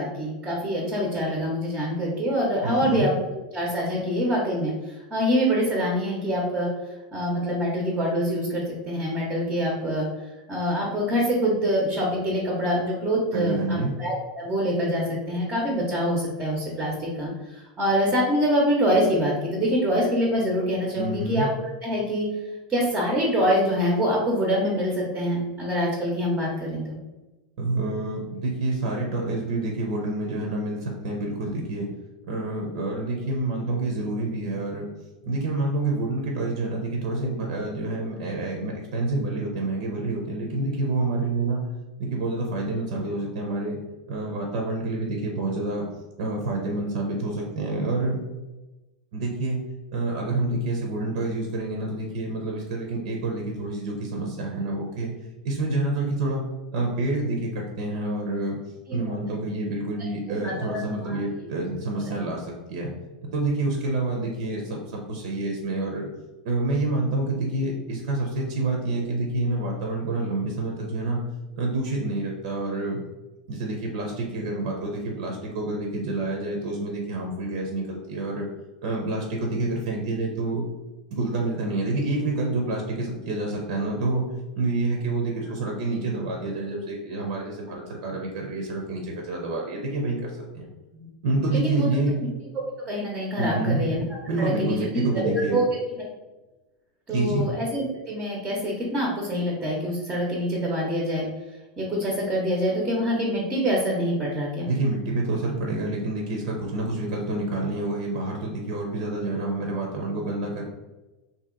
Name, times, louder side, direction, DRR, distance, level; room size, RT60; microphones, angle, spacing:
voice 1, 0.0-3.1 3.5-6.7 7.1-10.1 10.5-22.3 22.7-27.0 58.9-59.0 59.3-59.4 60.3-60.8 61.0-61.2 62.0-62.1 90.9-91.0 91.5-91.9 92.2-92.3 92.8-94.0 94.4-96.1 97.1-101.3 101.8-104.7, equal, 20° right, -2 dB, 0.7 m, -25 dB
voice 2, 2.6-3.1 13.3-13.9 21.0-21.5 27.6-31.9 32.3-34.9 35.2-41.6 42.0-43.8 44.1-45.9 46.2-48.2 49.1-49.6 49.9-55.1 55.4-56.4 56.7-58.6 58.9-62.9 63.3-66.1 66.4-71.2 71.6-73.0 73.5-78.5 78.8-80.7 81.1-84.3 84.5-90.7 91.2-92.1 93.4-93.8 94.3-95.6 97.1-97.5 104.7-110.6, right 2 dB, 65° right, 1 dB, 0.7 m, -28 dB
2.8 x 2.8 x 3.8 m, 1.1 s
supercardioid pair, 150°, 4 cm